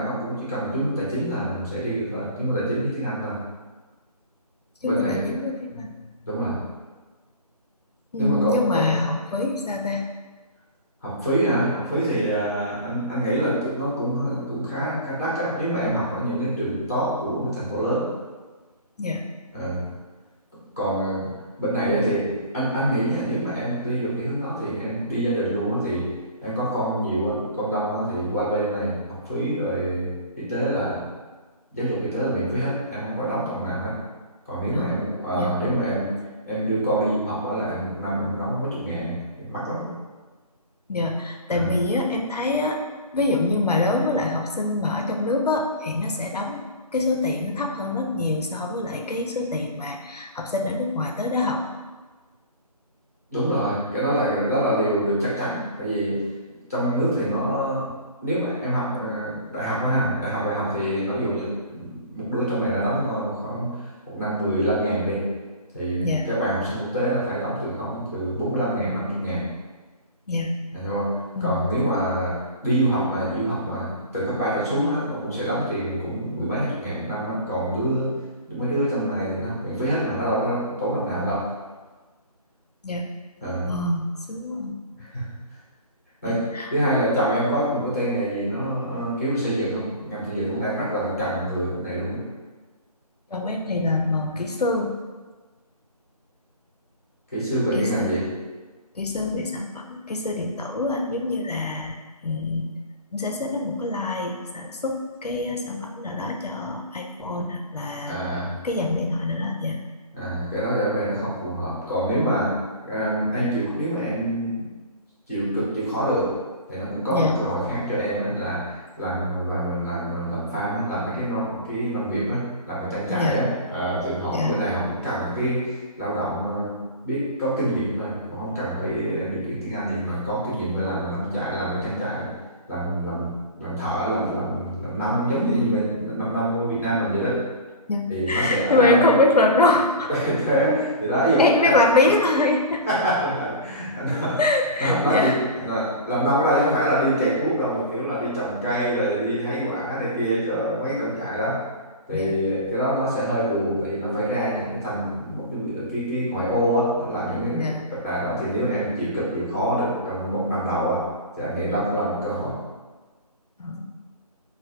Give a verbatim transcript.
Hông, cũng chỉ cần một chút tài chính là mình sẽ đi được thôi, chứng minh tài chính với tiếng Anh thôi. Chứng Với minh tài lại chính với tiếng Anh. đúng rồi, nếu mà Ừm, nhưng cậu mà học phí sao ta? học phí hả? Học phí thì, à, anh anh nghĩ là tụi nó cũng, ơ, cũng khá khá đắt á, nếu mà em học ở những cái trường top của thành phố lớn. Dạ. Ờ, còn, ờ, bên này á thì anh anh nghĩ nha, nếu mà em đi được cái hướng đó thì em đi gia đình luôn á, thì em có con nhiều á, con đông á, thì qua bên này học phí rồi y tế là giáo dục y tế là miễn phí hết, em hông có đóng đồng nào hết. Còn nếu mà Ờ, em dạ. ờ, nếu mà em em đưa con đi du học á là em một năm em đóng mấy chục ngàn, mắc lắm. Dạ, tại Ờ. vì á, em thấy á, ví dụ như mà đối với lại học sinh mà ở trong nước á, thì nó sẽ đóng cái số tiền nó thấp hơn rất nhiều so với lại cái số tiền mà học sinh ở nước ngoài tới đó học. Đúng rồi, cái đó là đó là điều điều chắc chắn, tại vì trong nước thì nó nếu mà em học, ờ, đại học á ha, đại học đại học thì nó ví dụ như, một đứa trong này đã đóng khoảng khoảng một năm mười lăm ngàn đi, thì Dạ. các bạn học sinh quốc tế là phải đóng từ khoảng từ bốn lăm ngàn, năm chục ngàn. Dạ. Em hiểu hông? Ừm. Còn nếu mà đi du học mà du học mà từ cấp ba trở xuống á, nó cũng sẽ đóng tiền cũng mười mấy, hai chục ngàn một năm á, còn đứa mấy đứa trong này nó học miễn phí hết mà nó đâu có tốn đồng nào đâu. Dạ. Ờ. Ờ, sướng quá. Đấy, thứ hai là chồng em có một cái tay nghề gì nó nó, kiểu, xây dựng hông? Ngành xây dựng cũng đang rất là cần người bên này luôn á. Chồng em thì làm, ờ, kỹ sư. Kỹ sư về Kỹ cái sư ngành gì? kỹ sư về sản phẩm, kỹ sư điện tử á, giống như là, ừm, mình sẽ set up một cái line sản xuất cái, a, sản phẩm nào đó cho iPhone hoặc là À. cái dòng điện thoại nào đó, dạ. À, cái đó ở bên nó không phù hợp. Còn nếu mà, à, em chịu nếu mà em chịu cực chịu khó được thì nó cũng có một cơ Dạ. hội khác cho em á là làm và mình làm mình làm farm á, làm mấy cái nông cái nông nghiệp á, làm cái trang trại Dạ. á, ờ, thì họ bên Dạ. này họ cũng cần cái lao động, ơ, biết có kinh nghiệm thôi, cũng hông cần phải, ơ, điều kiện tiếng Anh gì mà có kinh nghiệm về làm nông trại, làm trang trại, làm làm làm thợ, làm làm làm nông giống như mình làm nông ở Việt Nam mình vậy đó. Dạ. Thì nó sẽ Nhưng mà em không biết làm đâu. Thế thì đó, ví dụ Em biết làm biếng thôi. nó Dạ. thì là làm nông ở đây hông phải là đi chặt cuốc đâu, mà, kiểu là, đi trồng cây rồi đi hái quả này kia cho mấy trang trại đó. Thì Dạ. cái đó nó sẽ hơi buồn, tại vì nó phải ra những cái thành một cái cái cái ngoại ô á, nó là những cái Dạ. tập đoàn đó, thì nếu em chịu cực chịu khó được trong một năm đầu á, thì anh nghĩ đó cũng là một cơ hội. Ờ.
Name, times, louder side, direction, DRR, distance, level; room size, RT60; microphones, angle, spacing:
voice 1, 0.0-3.4 4.8-5.3 6.3-6.6 8.2-9.0 11.0-18.1 19.5-19.8 20.8-21.3 21.6-26.1 26.4-31.0 31.7-34.0 34.5-36.1 36.4-39.9 41.5-41.7 53.3-56.2 56.7-57.9 58.2-63.8 64.1-65.2 65.7-69.5 70.7-71.1 71.4-78.2 78.5-81.4 83.4-83.7 85.0-85.4 86.2-86.4 86.7-92.2 97.3-98.2 108.1-108.6 110.1-112.5 112.8-114.6 115.3-116.3 116.7-118.7 119.0-126.7 127.0-132.3 132.7-137.4 138.1-139.2 140.1-141.8 142.9-144.4 144.8-151.6 152.1-157.6 157.9-161.0 161.4-162.6, right 1 dB, 25° left, -9 dB, 1.0 m, -25 dB
voice 2, 4.8-5.9 8.1-10.0 19.0-19.2 34.7-35.0 35.3-35.5 40.9-42.8 43.1-46.6 46.9-51.6 66.0-66.3 70.3-70.6 71.4-71.7 82.8-83.0 83.7-84.8 86.2-86.7 93.3-94.9 97.7-98.2 99.0-102.0 102.2-102.7 103.1-105.0 105.2-108.2 108.6-109.8 117.1-117.4 123.1-123.4 124.3-124.6 137.9-140.1 141.4-142.8 144.4-145.4 152.1-152.4 157.5-157.9 161.7-161.9 163.6-163.9, left 2 dB, 75° left, 2 dB, 0.5 m, -24 dB
3.4 x 2.3 x 2.7 m, 1.3 s
figure-of-eight pair, 175°, 20 cm